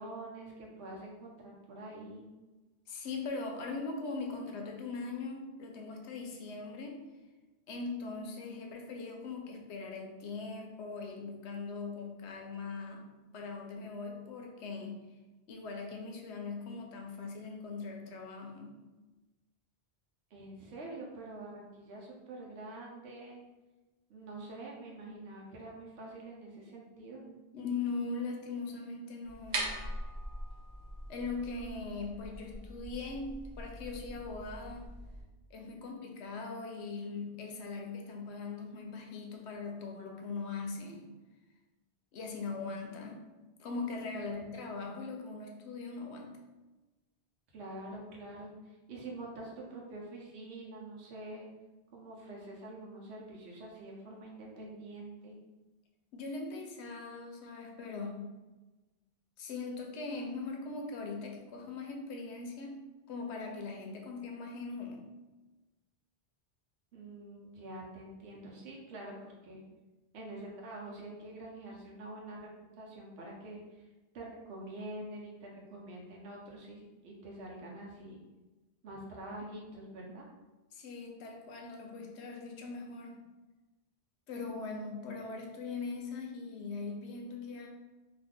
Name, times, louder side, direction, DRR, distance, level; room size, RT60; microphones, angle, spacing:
voice 1, 0.0-2.3 20.3-23.4 24.1-27.3 44.1-44.3 47.5-51.5 51.9-55.3 66.9-69.6 70.1-72.5 72.8-73.9 74.1-78.2 78.8-80.2, right 2 dB, 80° right, -2 dB, 1.0 m, -46 dB
voice 2, 2.9-7.0 7.7-13.0 13.3-15.0 15.5-18.8 27.5-29.8 31.1-34.9 35.5-41.1 42.1-43.3 43.6-46.4 56.1-58.3 59.4-62.8 63.1-65.1 80.7-83.2 84.3-87.7, left 4 dB, 85° left, 2 dB, 0.9 m, -40 dB
sound 1, 29.2-35.2, right 1 dB, 55° right, 0.6 m, -42 dB
2.6 x 2.3 x 3.4 m, 1.1 s
omnidirectional pair, 1.1 m